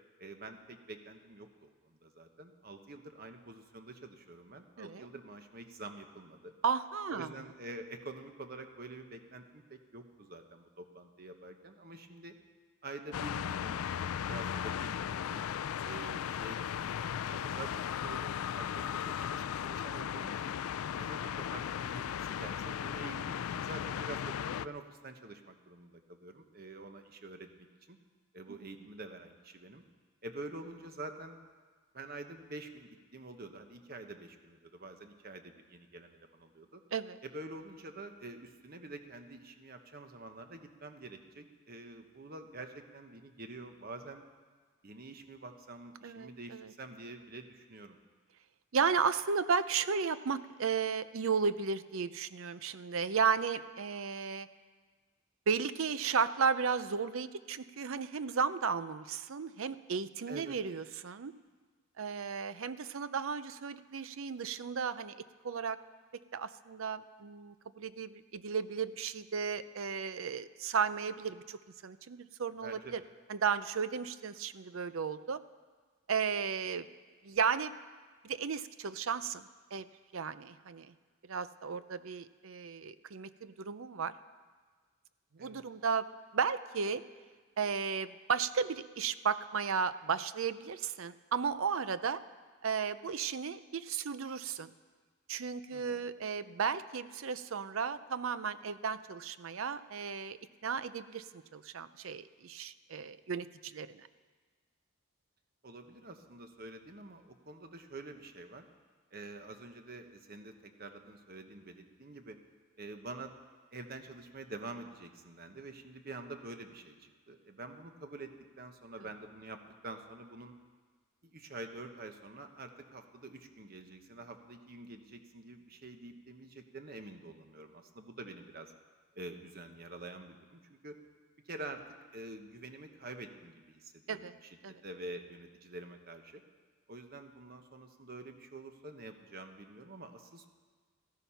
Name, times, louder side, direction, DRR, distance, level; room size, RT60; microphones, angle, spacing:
voice 1, 0.2-6.5 7.1-12.3 12.8-15.4 15.8-20.6 21.0-28.0 28.3-29.8 30.2-31.4 31.9-36.8 37.2-44.2 44.8-48.0 60.3-60.6 72.6-72.9 85.4-85.6 95.7-96.0 105.6-108.7 109.1-112.4 112.8-113.3 113.7-120.5 121.2-128.7 129.1-131.0 131.4-131.8 132.1-134.6 134.8-136.4 136.9-140.5, right 2 dB, 45° right, 6 dB, 1.1 m, -47 dB
voice 2, 6.6-7.3 36.9-37.2 46.0-46.7 48.7-54.5 55.5-61.3 62.0-65.8 66.3-73.0 73.3-75.4 76.1-76.9 77.2-77.7 78.2-79.4 79.7-79.9 80.1-80.9 81.3-84.1 85.4-86.1 86.3-87.0 87.6-92.2 92.6-94.7 95.3-100.4 100.6-101.2 101.5-103.9 134.1-134.3 134.6-134.8, right 6 dB, 75° right, 14 dB, 0.6 m, -34 dB
sound 1, 13.1-24.7, left 9 dB, 85° left, 0.3 m, -36 dB
14.5 x 13.5 x 5.7 m, 1.5 s
head